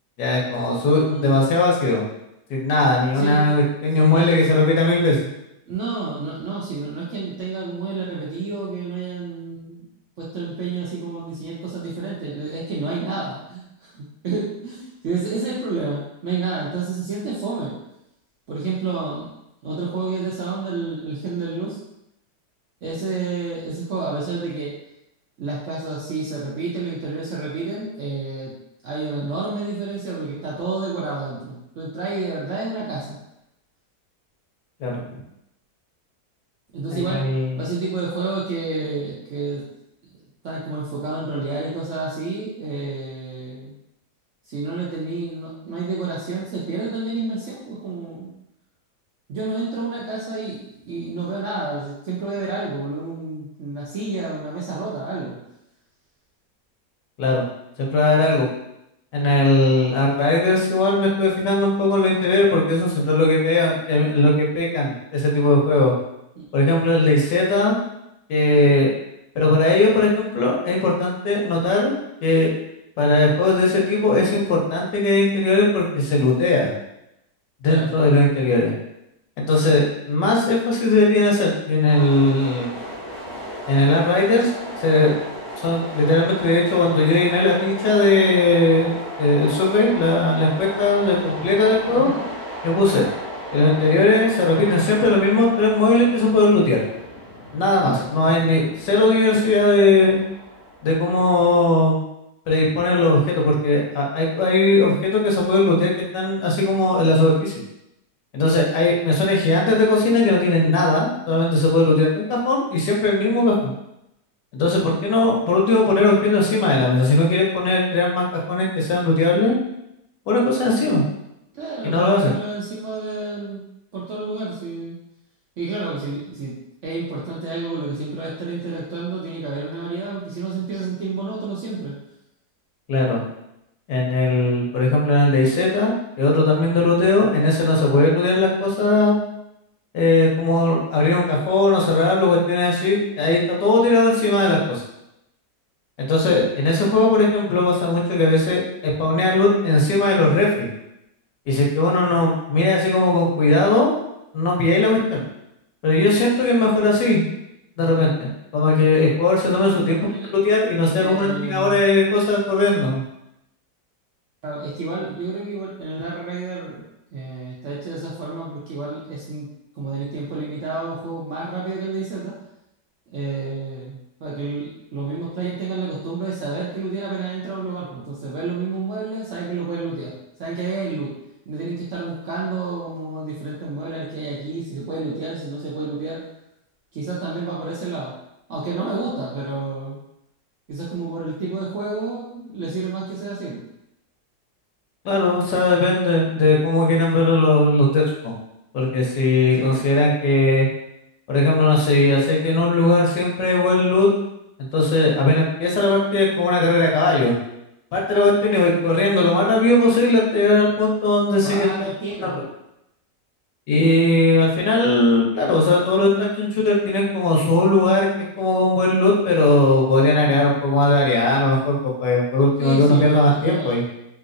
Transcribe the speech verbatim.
Ya, como su- demasiado ácido. Sin nada, ni Sí, una pequeño mueble que se repita mil veces. no, no, no, sí, no, no es que tenga algún mueble repetido, que no hayan puesto el empeño así como en diseñar cosas diferentes, es que no hay nada. Ese, ese es el problema, no hay nada, entonces se siente fome. Por ejemplo, otro juego que es de esa onda, el, el Hellnet Luz, ese, ese juego, a pesar de que las casas sí se repiten, los interiores se repiten, eh, hay una enorme diferencia porque está todo decorado dentro. Tú entras y de verdad es una casa. Claro, Entonces ahí no igual, para hay. ese tipo de juegos que, que están como enfocados en realidad y cosas así, eh, si no le tení, no, no hay decoración, se pierde también inmersión, pues como yo no entro a una casa y, y no veo nada, siempre voy a ver algo, un- una silla, una mesa rota, algo. Claro, siempre va a haber algo. En el Outriders igual me estoy fijando un poco en lo interior porque eso siento lo que pegan, eh, lo que pecan ese tipo de juegos. Por ejemplo, el DayZ, eh, pero para ello, por ejemplo, es importante notar que para juegos de ese tipo es importante que haya interiores porque se lootea Claro, dentro de los interiores. Entonces, más énfasis debería hacer en el, en el Outriders. Se, son literalmente, de hecho, cuando yo llené la ficha de, de Subway, la, la encuesta la completa del juego, yo puse que los interiores se repiten siempre los mismos tres muebles que se pueden lootear. Nada más, no hay ni cero diversidad de, de cómo predisponen los objetos, porque ha- hay, hay objetos que se pueden lootear que están así como en la superficie. Entonces hay mesones gigantes de cocina que no tienen nada, solamente se puede lootear un cajón y siempre el mismo cajón. Entonces, ¿por qué no, por último, poner objetos encima de la mesa? Si no quieres poner, crear más cajones que sean looteables, pon cosas encima. Y claro, no lo hacen. ponerlo encima del, por todo el lugar, sí. Y claro, si, si es importante algo con lo que siempre va a estar interactuando, tiene que haber una variedad, porque si no se empieza a sentir monótono siempre. Claro. En el, por ejemplo, en el DayZ, que es otro también de looteo, en ese no se puede lootear las cosas eh, como abrir un cajón o cerrarlo, cuestiones así. Ahí está todo tirado encima de las cosas. Entonces, en ese juego, por ejemplo, pasa mucho que a veces spawnean loot encima de los refres. Y si es que uno no mira así como con cuidado, no pilla la cuestión. Pero yo siento que es mejor así, de repente. Como que el jugador se tome su tiempo para lootear y no sea como una típica hora El, de cosas corriendo. claro, es que igual, yo creo que igual en el R Raider eh, está hecho de esa forma porque igual es un, como tenéis tiempo limitado, un juego más rápido que el de Zelda, eh, para que el- los mismos players tengan la costumbre de saber que lootear apenas entra a un lugar, pues. Entonces ven los mismos muebles, saben que lo pueden lootear, saben que ahí hay loot. No tienen que estar buscando como diferentes muebles a ver qué hay aquí, si se puede lootear, si no se puede lootear. Quizás también va por ese lado. Aunque no me gusta, pero quizás como por el tipo de juego le sirve más que sea así. Claro, o sea, depende de cómo quieran ver los, los textos. Porque si Sí, consideran que, por ejemplo, no sé, ya sé que en un lugar siempre hay buen loot, entonces apenas empieza la partida es como una carrera de caballo. Parte de la partida y voy corriendo lo más rápido posible hasta llegar al punto donde sé que ah, está te entiendo. la. Y al final, claro, o sea, todos los dungeon shooters tienen como su lugar que es como un buen loot, pero podrían agregar un poco más de variedad, a lo mejor pues, pues, por último Sí, que uno sí, pierda más tiempo. Y,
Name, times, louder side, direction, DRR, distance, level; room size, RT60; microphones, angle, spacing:
voice 1, 0.2-2.0 2.5-5.3 34.8-35.2 36.9-37.6 57.2-57.4 57.8-58.5 59.1-65.9 66.5-67.8 68.3-68.9 69.4-71.9 72.2-72.5 73.0-76.7 77.6-78.7 79.4-82.8 83.7-84.5 84.8-85.1 85.6-88.9 89.2-92.1 92.6-93.1 93.5-96.8 97.5-100.2 100.8-102.0 102.5-107.5 108.3-113.7 114.5-119.6 120.3-121.0 121.8-122.3 132.9-133.2 133.9-139.1 139.9-144.8 146.0-150.7 151.5-153.9 154.3-155.2 155.8-157.2 157.8-163.0 195.0-198.4 198.7-200.7 201.3-204.1 204.6-207.3 207.9-211.9 212.2-212.4 213.7-218.1 218.4-223.8, left 2 dB, 80° left, -1 dB, 1.3 m, -18 dB
voice 2, 0.8-1.4 3.1-3.5 4.0-4.4 5.7-9.8 10.2-17.7 18.5-19.3 19.6-21.8 22.8-24.7 25.4-28.5 28.8-33.2 36.7-37.2 37.6-39.6 40.4-43.8 44.5-48.3 49.3-55.4 66.4-66.5 77.6-77.9 91.9-92.2 97.8-98.4 121.5-123.6 123.9-125.0 125.6-126.6 126.8-131.9 152.1-152.3 159.9-160.3 160.9-161.8 164.4-166.8 167.1-169.5 169.8-172.4 173.1-180.1 180.4-181.1 181.5-186.2 186.9-188.1 188.5-190.0 190.7-193.6 199.5-199.8 211.4-212.4 220.2-220.5 222.6-223.7, right 3 dB, 65° right, -5 dB, 0.8 m, -29 dB
sound 1, 81.9-101.6, equal, 50° left, 0.9 m, -35 dB
3.1 x 2.8 x 2.5 m, 0.83 s
omnidirectional pair, 1.8 m